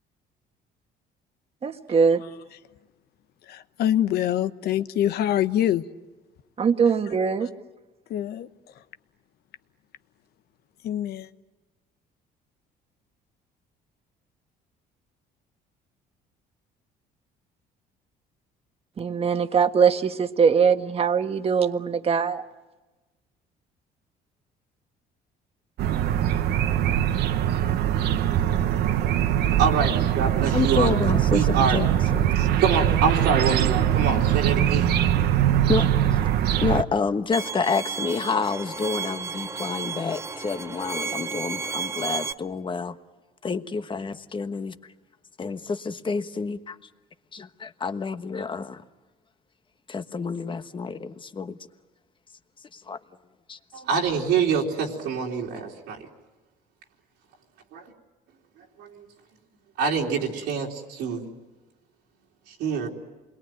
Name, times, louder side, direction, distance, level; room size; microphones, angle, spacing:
voice 1, 1.6-2.2 6.6-7.5 19.0-22.4, right 6 dB, 35° right, 1.6 m, -21 dB
voice 2, 3.5-5.8 8.1-8.5 10.8-11.3, left 11 dB, 70° left, 1.0 m, -24 dB
sound 1, 25.8-36.8, right 11 dB, 70° right, 1.1 m, -22 dB
voice 3, 29.6-30.9 31.3-32.0 32.3-35.0 53.7-56.0 57.7-57.8 58.8-59.0 59.8-61.3 62.5-62.9, right 6 dB, 90° right, 3.4 m, -25 dB
voice 4, 30.5-32.2 35.7-35.9 36.6-42.9 43.4-44.7 45.4-46.8 47.3-48.8 49.9-51.6 52.9-53.0 53.5-53.6, left 4 dB, 30° left, 1.3 m, -28 dB
Bowed string instrument, 37.3-42.3, right 5 dB, 15° right, 0.8 m, -33 dB
28.0 x 21.5 x 9.3 m
cardioid pair, 110°, 17 cm